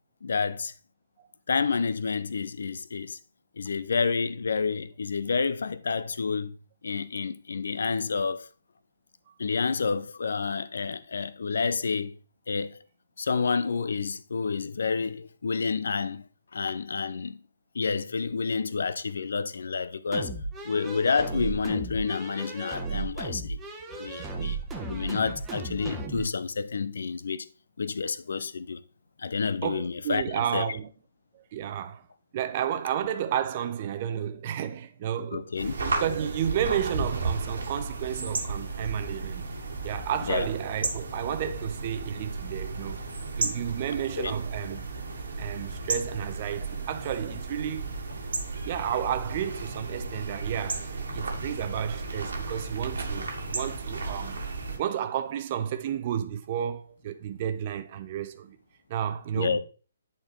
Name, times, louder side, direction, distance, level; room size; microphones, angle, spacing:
voice 1, 0.2-0.7 1.5-3.2 3.6-6.6 6.8-8.5 9.4-12.2 12.5-12.8 13.2-16.2 16.5-17.4 17.7-20.4 20.6-23.6 24.0-24.6 24.9-27.5 27.8-28.8 29.2-30.8 35.3-35.7 40.2-40.5 44.2-44.3 59.4-59.6, left 5 dB, 60° left, 0.5 m, -29 dB
sound 1, 20.1-26.3, right 3 dB, 10° right, 1.2 m, -35 dB
voice 2, 29.6-30.9 31.5-32.0 32.3-35.4 35.8-39.5 39.8-43.0 43.4-44.9 45.4-47.9 48.6-54.4 54.7-58.6 58.9-59.6, right 9 dB, 35° right, 0.7 m, -32 dB
sound 2, 35.6-54.8, right 3 dB, 65° right, 1.6 m, -34 dB
10.0 x 4.4 x 3.2 m
figure-of-eight pair, 130°, 0 cm